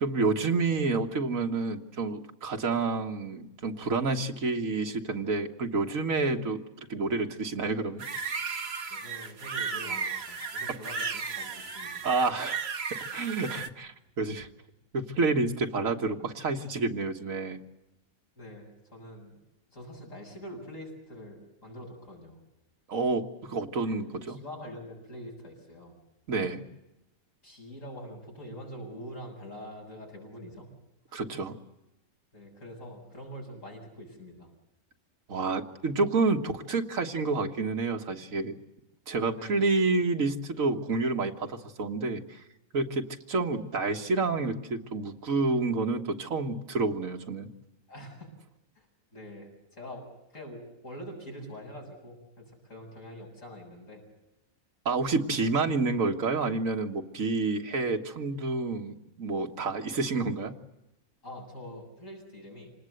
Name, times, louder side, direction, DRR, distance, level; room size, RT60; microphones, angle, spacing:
voice 1, 0.0-6.6 6.9-8.0 12.0-12.6 13.1-14.5 14.9-17.6 22.9-24.4 26.3-26.7 31.1-31.6 35.3-38.5 39.1-42.4 42.7-47.5 54.9-60.6, right 3 dB, 65° right, 3 dB, 2.0 m, -29 dB
sound 1, 8.0-13.7, right 5 dB, 50° right, 1.4 m, -35 dB
voice 2, 8.9-12.0 18.4-19.3 19.7-22.4 23.7-26.0 27.4-30.7 31.1-31.2 32.3-34.5 39.3-39.6 47.9-48.3 48.8-48.9 49.1-50.1 50.3-54.0 55.3-55.4 61.2-62.7, equal, 65° left, -1 dB, 8.0 m, -45 dB
26.5 x 19.5 x 7.9 m, 0.93 s
omnidirectional pair, 1.5 m